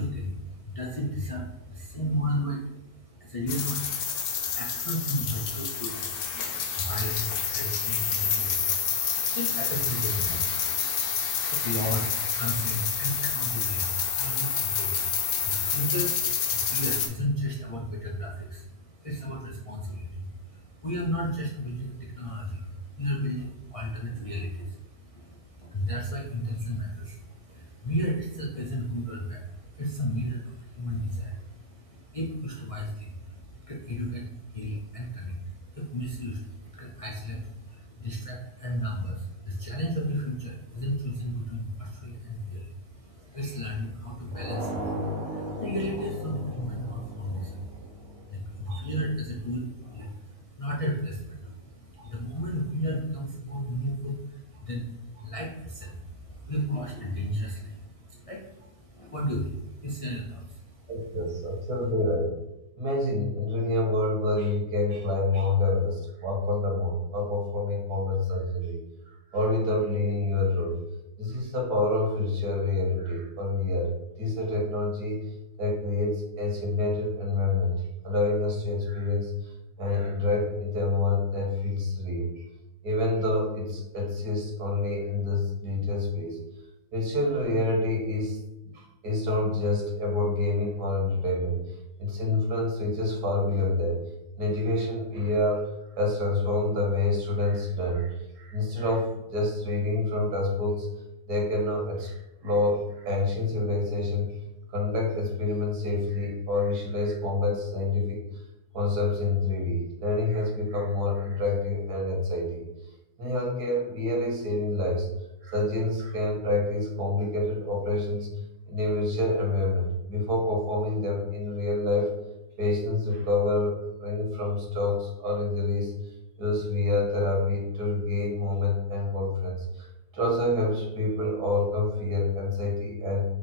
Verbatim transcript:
Does it deserve the same moral weight as a real one? Actions in virtual truth are this happens in the world. The Lord, unseen and counted are not important. Future here isn't just about better graphics, it's about responsibility. We are not just building technology, we are building alternate realities. And that's why intention matters. Mirror itself isn't good or bad, it's a mirror to human desire. If used wisely, it can educate, heal, and connect. If misused, it can isolate, distract, and numb us. The challenge of the future isn't choosing between virtual and real. It's learning how to balance it. Reality is something human not foundation. Like mirror is a tool, not a replacement. The moment mirror becomes more meaningful than life itself, we have lost it dangerously. Right? What do you think? Please share your thoughts. Yes, absolutely right. Imagine entering a world where you can climb Mount Everest, walk on the moon, or perform a complex surgery, all without leaving your room. This is the power of virtual reality, or V R. It is a technology that creates a simulated environment, allowing us to experience and interact with a world that feels real, even though it exists only in this digital space. Virtual reality is is not just about gaming or entertainment. Its influence reaches far beyond that. In education, V R has transformed the way students learn. Instead of just reading from textbooks, they can now explore ancient civilization, conduct experiments safely, or visualize complex scientific concepts in three D. Learning has become more interactive and exciting. In healthcare, V R is saving lives. Surgeons can practice complicated operations in a virtual environment before performing them in real life. Patients recovering from strokes or injuries use V R therapy to regain movement and confidence. It also helps people overcome fear, anxiety, and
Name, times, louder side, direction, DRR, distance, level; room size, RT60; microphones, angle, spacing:
voice 1, 0.0-61.0, equal, 50° left, -3 dB, 0.4 m, -34 dB
sound 1, 3.5-17.1, left 7 dB, 70° left, 1.1 m, -28 dB
sound 2, 44.3-49.0, equal, 45° right, 0.8 m, -36 dB
voice 2, 60.9-62.3 62.8-68.8 69.3-70.8 71.2-75.3 75.6-77.8 78.0-79.3 79.8-82.3 82.8-86.4 86.9-88.4 88.7-91.6 92.0-94.0 94.4-95.7 96.0-100.9 101.3-104.3 104.7-108.2 108.7-112.6 113.2-115.1 115.4-118.3 118.7-122.1 122.6-125.9 126.4-129.9 130.1-133.2, left 2 dB, 75° right, -1 dB, 1.8 m, -27 dB
3.7 x 3.4 x 4.2 m, 0.91 s
omnidirectional pair, 1.8 m